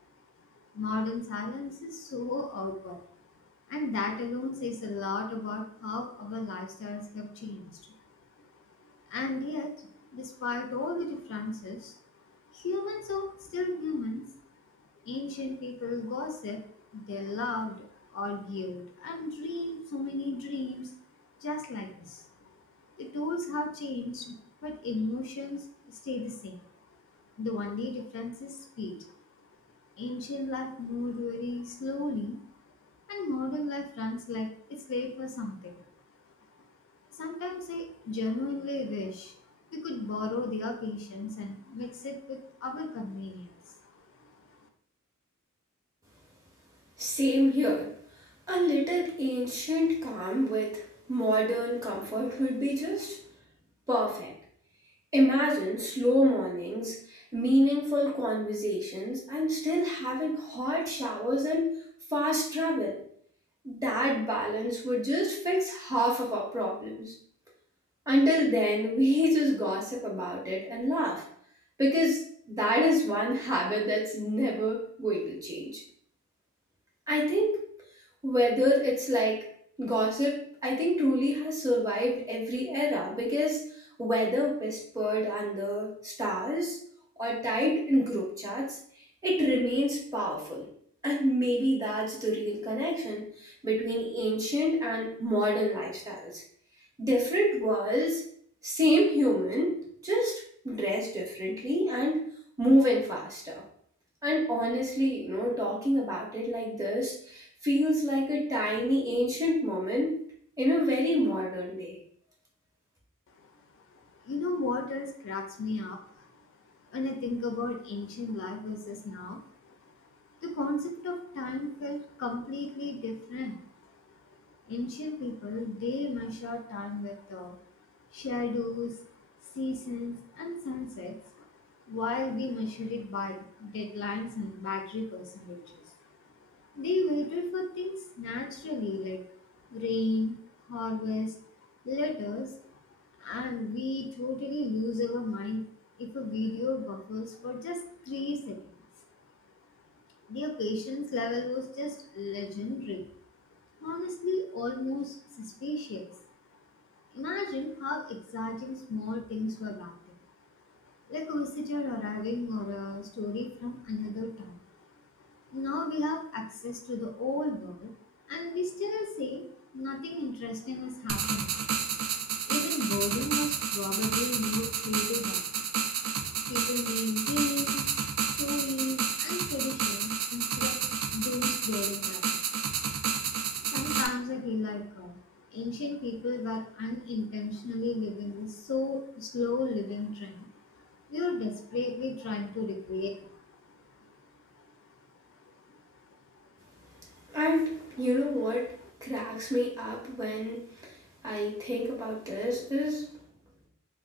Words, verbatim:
Modern silence is so awkward, and that alone says a lot about how our lifestyles have changed. And yet, despite all the differences, humans are still humans. Ancient people gossiped, they loved, argued, and dreamed so many dreams just like us. The tools have changed, but emotions stay the same. The only difference is speed. Ancient life moved very slowly, and modern life runs like it's late for something. Sometimes I genuinely wish we could borrow their patience and mix it with our convenience. Same here. A little ancient calm with modern comfort would be just perfect. Imagine slow mornings, meaningful conversations, and still having hot showers and fast travel. That balance would just fix half of our problems. Until then, we just gossip about it and laugh because that is one habit that's never going to change. I think whether it's like gossip, I think truly has survived every era because whether whispered under stars or typed in group chats, it remains powerful. And maybe that's the real connection between ancient and modern lifestyles. Different worlds, same human, just dress differently and moving faster. And honestly, you know, talking about it like this feels like a tiny ancient moment in a very modern day. You know what else cracks me up when I think about ancient life versus now? The concept of time felt completely different. Ancient people they measure time with uh, shadows, seasons, and sunsets, while we measure it by deadlines and battery percentages. They waited for things naturally like rain, harvest, letters, and we totally lose our mind if a video buffers for just three seconds. Their patience level was just legendary. Honestly, almost suspicious. Imagine how exciting small things were back then, like a visitor arriving or a story from another town. Now we have access to the old world, and we still say nothing interesting is happening. Even boredom was probably more creative then. People made games, stories, and traditions instead of doom scrolling like sometimes I feel like uh, ancient people were unintentionally living this so slow living trend. We are desperately trying to recreate. And you know what cracks me up when I think about this is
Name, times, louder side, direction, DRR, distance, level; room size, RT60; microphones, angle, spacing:
voice 1, 0.7-3.0 3.7-7.8 9.1-9.7 10.1-11.9 12.5-14.3 15.0-16.6 16.9-20.9 21.4-22.3 23.0-26.6 27.4-29.1 30.0-32.4 33.1-35.8 37.1-39.3 39.7-43.6 113.4-113.5 114.2-116.5 116.9-119.9 120.4-123.7 124.6-127.6 128.1-129.0 129.4-131.5 131.9-135.9 136.7-139.2 139.7-140.4 140.7-141.3 141.8-142.7 143.2-145.6 146.0-148.6 149.0-149.1 150.3-153.0 153.8-156.2 157.1-160.2 161.1-164.6 165.5-167.9 168.3-169.4 169.7-171.6 171.9-172.0 172.5-175.7 176.5-180.8 181.1-182.5 183.6-185.2 185.5-193.6 193.9-194.1 194.6-194.7 195.4-195.8 196.4-196.5 197.1-197.2, left 3 dB, 65° left, 4 dB, 0.4 m, -34 dB
voice 2, 47.0-47.9 48.5-53.2 53.9-54.3 55.1-61.7 62.1-63.0 63.6-67.1 68.1-71.2 71.8-72.2 72.5-75.8 77.1-77.6 78.2-79.5 79.8-83.6 84.0-86.8 87.2-88.8 89.2-90.7 91.0-96.4 97.0-98.2 98.6-99.8 100.0-102.2 102.6-103.6 104.2-110.2 110.6-112.0 197.3-197.7 198.0-198.7 199.0-200.9 201.2-203.0, equal, 15° right, -3 dB, 0.8 m, -28 dB
sound 1, 171.1-184.1, right 7 dB, 70° right, 0.3 m, -31 dB
3.7 x 2.1 x 2.4 m, 0.62 s
head